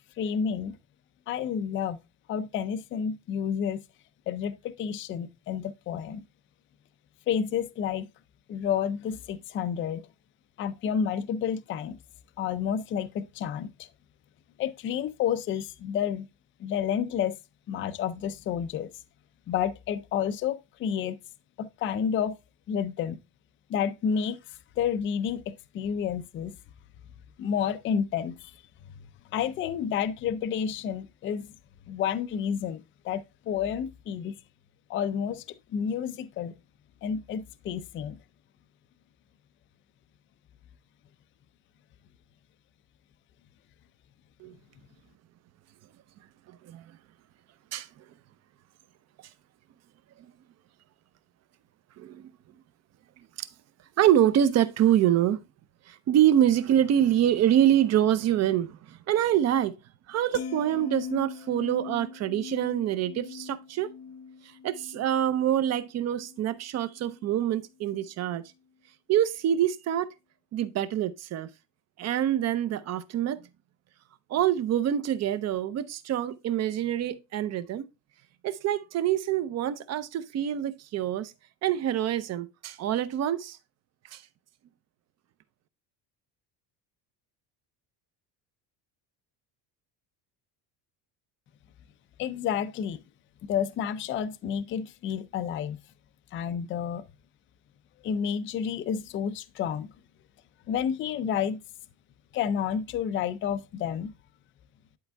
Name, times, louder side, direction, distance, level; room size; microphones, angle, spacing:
voice 1, 0.2-0.8 1.3-2.0 2.3-3.8 4.3-6.2 7.3-8.1 8.5-10.0 10.6-12.0 12.4-13.9 14.6-16.3 16.6-17.4 17.7-18.9 19.5-21.2 21.6-22.3 22.7-23.2 23.7-24.4 24.8-26.5 27.4-28.5 29.3-31.5 31.9-34.3 34.9-35.4 35.7-36.5 37.0-38.2 92.2-93.0 93.5-95.8 96.3-97.0 98.0-99.9 100.7-101.6 102.3-104.1, left 8 dB, 30° left, 0.4 m, -30 dB
voice 2, 46.5-46.8 47.7-47.9 50.2-50.3 52.0-52.3 53.4-53.5 54.0-55.4 55.9-59.7 60.1-63.9 64.6-68.4 69.1-70.1 70.5-71.5 72.0-73.4 74.3-77.9 78.4-81.3 81.6-83.6 84.1-84.2, right 11 dB, 40° right, 0.6 m, -25 dB
sound 1, 60.3-66.6 67.0-67.3, left 6 dB, 90° left, 1.2 m, -41 dB
10.5 x 4.5 x 3.4 m
cardioid pair, 165°, 43 cm